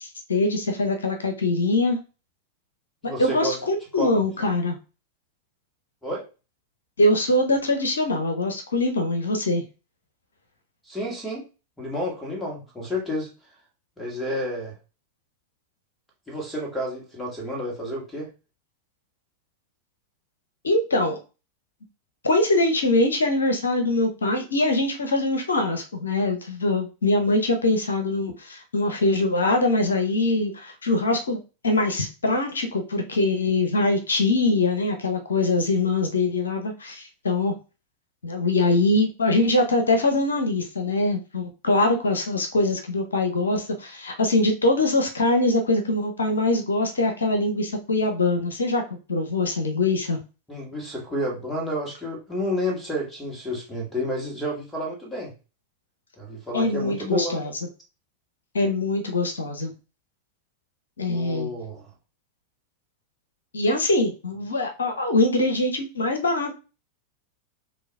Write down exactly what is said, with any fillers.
Sede, você faz aquela caipirinha. Você eu gosto com limão, cara. Oi? Eu sou da tradicional, eu gosto com limão, e você? Sim, sim. Com limão, com limão, com certeza. Mas é. E você, no caso, no final de semana, vai fazer o quê? Então, coincidentemente é aniversário do meu pai e a gente vai fazer um churrasco, né? Tipo, minha mãe tinha pensado num- numa feijoada, mas aí churrasco é mais prático porque vai tia, né? Aquela coisa, as irmãs dele lá. vai- Então, né, e aí a gente já tá até fazendo a lista, né? Claro, com as, as coisas que meu pai gosta. Assim, de todas as carnes, a coisa que o meu pai mais gosta é aquela linguiça cuiabana. Você já provou essa linguiça? Linguiça cuiabana, eu acho que eu, eu não lembro certinho se eu experimentei, mas já ouvi falar muito bem. Já ouvi falar É que é muito muito boa, né? gostosa. É muito gostosa. É, O... e assim, o o ingrediente mais barato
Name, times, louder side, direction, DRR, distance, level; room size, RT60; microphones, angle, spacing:
voice 1, 0.0-2.0 3.2-4.8 7.0-9.6 20.6-21.2 22.2-37.5 38.2-48.8 49.1-50.2 56.5-57.5 58.5-59.7 61.0-61.5 63.5-66.5, left 2 dB, 70° left, 6 dB, 0.7 m, -23 dB
voice 2, 3.0-3.5 3.9-4.2 6.0-6.2 10.9-11.4 11.8-13.3 14.0-14.7 16.3-18.3 50.5-55.3 56.2-57.4 61.1-61.8, left 1 dB, 5° left, 0 dB, 1.6 m, -30 dB
6.2 x 2.4 x 2.3 m, 0.32 s
figure-of-eight pair, 90°, 0 cm